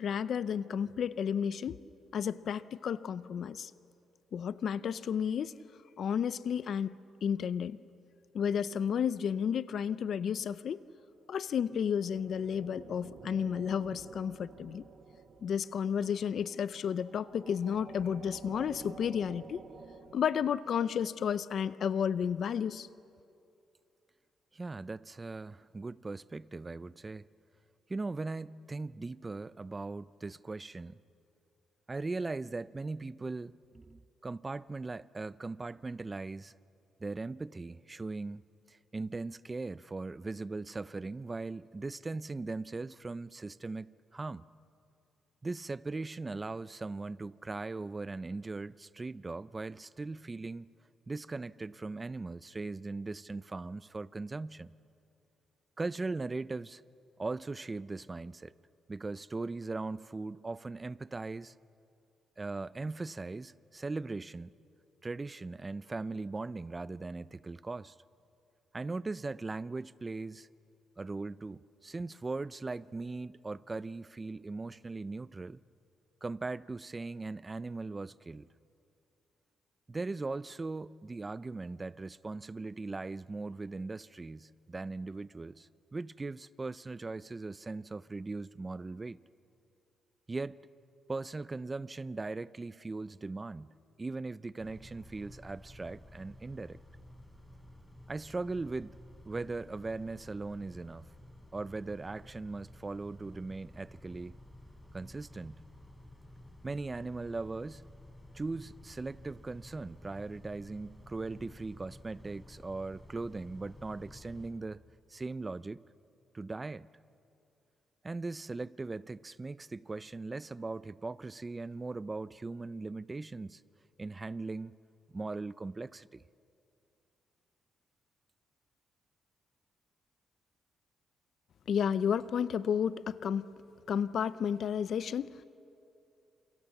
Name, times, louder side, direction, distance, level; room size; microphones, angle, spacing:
voice 1, 0.0-1.8 2.1-3.7 4.3-5.5 6.0-7.0 7.2-7.8 8.3-10.8 11.3-14.8 15.4-19.6 20.1-22.9 131.7-133.5 133.9-135.4, left 8 dB, 65° left, 0.6 m, -32 dB
sound 1, 11.4-20.3, right 5 dB, 60° right, 1.8 m, -51 dB
voice 2, 24.5-27.3 27.9-31.0 31.9-36.5 37.0-38.4 38.7-44.4 45.4-50.7 51.1-54.7 55.8-56.8 57.2-58.5 58.9-61.5 62.4-64.5 65.0-67.9 68.7-70.5 71.0-75.6 76.2-78.5 79.9-89.2 90.3-90.6 91.1-96.8 98.1-99.0 99.3-101.1 101.5-104.4 104.9-105.7 106.6-107.9 108.3-114.8 115.1-115.8 116.3-116.9 118.0-123.6 124.0-124.8 125.1-126.2, right 3 dB, 25° right, 0.5 m, -39 dB
Car / Idling / Accelerating revving vroom, 94.6-114.5, left 1 dB, 10° left, 4.3 m, -53 dB
29.0 x 28.0 x 7.2 m
cardioid pair, 95°, 0 cm